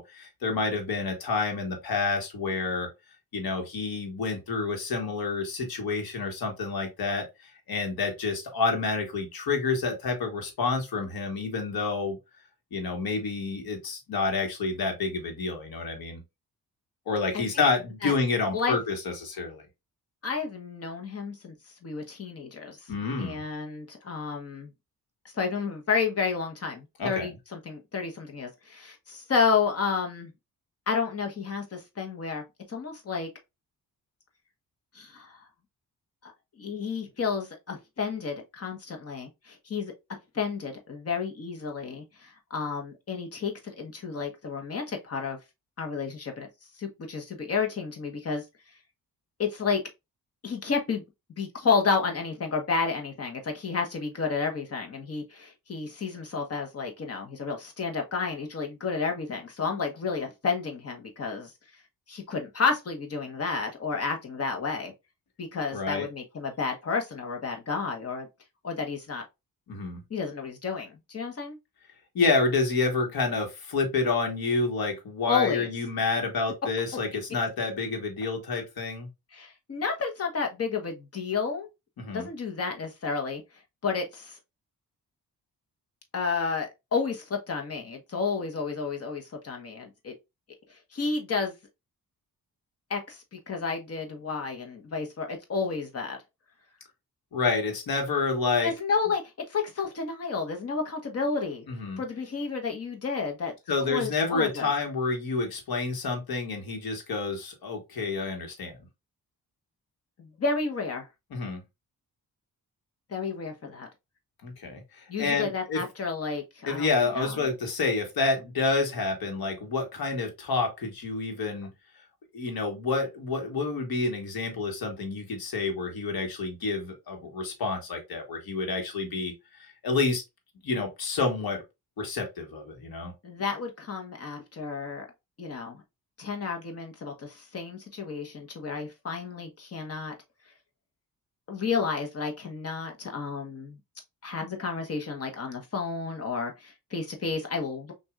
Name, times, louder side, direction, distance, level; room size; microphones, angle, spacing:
voice 1, 0.0-2.9 3.3-12.2 12.7-16.2 17.1-19.6 22.9-23.4 27.0-27.3 65.7-66.1 69.7-70.0 72.1-79.1 82.0-82.3 97.3-98.7 101.7-102.0 103.7-108.8 111.3-111.6 114.4-115.8 116.7-121.7 122.3-129.3 129.8-130.2 130.6-131.6 132.0-133.1, left 4 dB, 85° left, 1.5 m, -29 dB
voice 2, 20.2-21.5 21.8-22.9 23.2-24.7 25.3-30.3 30.9-32.4 32.7-33.3 34.9-35.4 36.2-36.3 36.6-45.4 45.8-46.5 46.8-48.4 49.4-49.8 50.4-51.0 51.4-61.5 62.1-64.9 65.4-68.3 68.6-69.2 70.1-71.6 75.2-75.7 79.3-81.7 82.1-83.4 83.8-84.4 86.1-90.1 90.7-91.5 92.9-96.2 98.6-99.2 99.5-101.6 102.0-103.5 103.9-104.7 110.2-111.1 113.1-113.9 115.1-117.4 133.2-135.1 135.4-135.8 136.2-140.1 141.5-143.8 144.2-147.9, left 5 dB, 40° left, 1.2 m, -31 dB
6.0 x 2.6 x 2.3 m
wide cardioid pair, 160°, 36 cm